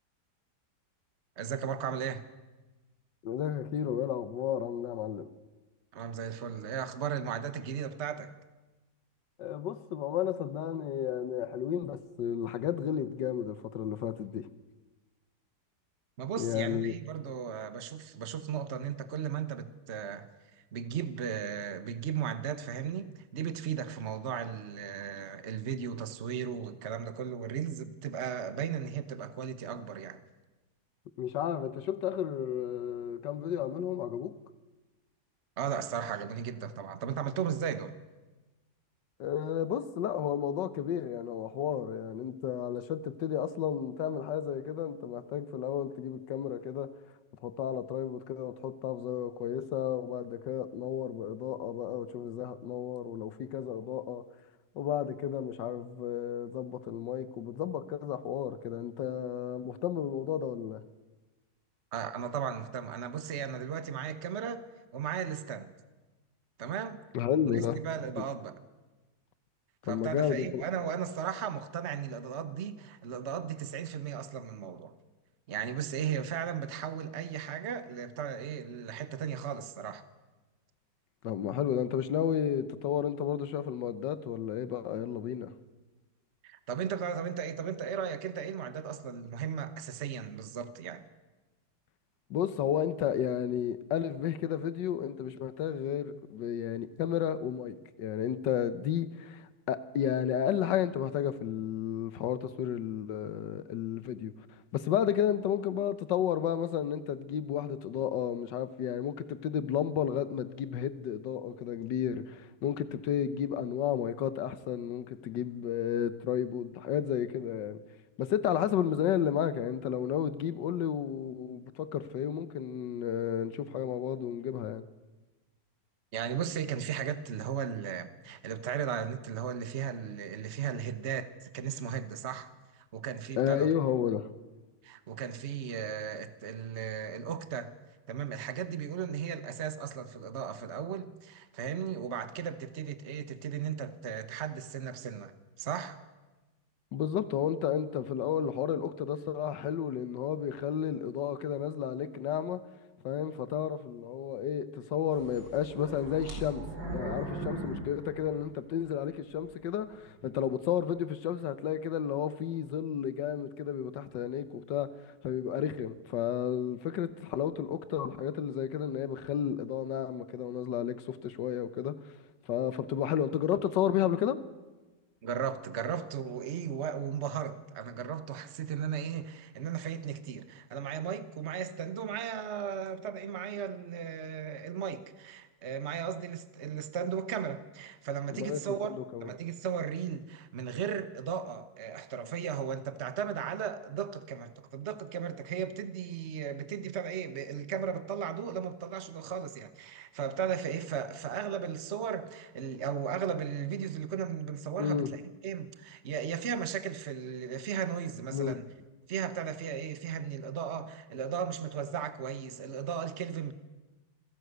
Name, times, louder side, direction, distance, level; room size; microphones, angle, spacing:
voice 1, 1.4-2.2 5.9-8.3 16.2-20.3 20.7-30.2 35.6-37.9 61.9-64.6 64.9-65.7 66.6-67.0 67.5-68.6 69.8-74.9 75.5-80.0 86.4-91.0 126.1-132.5 132.9-133.7 134.8-137.7 138.1-146.0 175.2-208.7 209.1-213.5, right 8 dB, 45° right, 1.2 m, -36 dB
voice 2, 3.2-5.3 9.4-14.5 16.4-16.9 31.2-34.4 39.2-47.0 47.4-54.3 54.7-60.9 67.1-67.8 68.2-68.3 69.9-70.6 81.2-85.5 92.3-104.3 104.7-117.8 118.2-124.8 133.4-134.3 146.9-152.6 153.0-156.7 156.9-172.1 172.5-174.4 188.3-188.6 188.9-189.3 204.8-205.1 208.3-208.6, left 9 dB, 85° left, 1.6 m, -32 dB
sound 1, 155.1-158.9 159.3-159.4 160.0-160.2, right 2 dB, 85° right, 5.3 m, -39 dB
26.5 x 16.5 x 8.1 m
omnidirectional pair, 1.9 m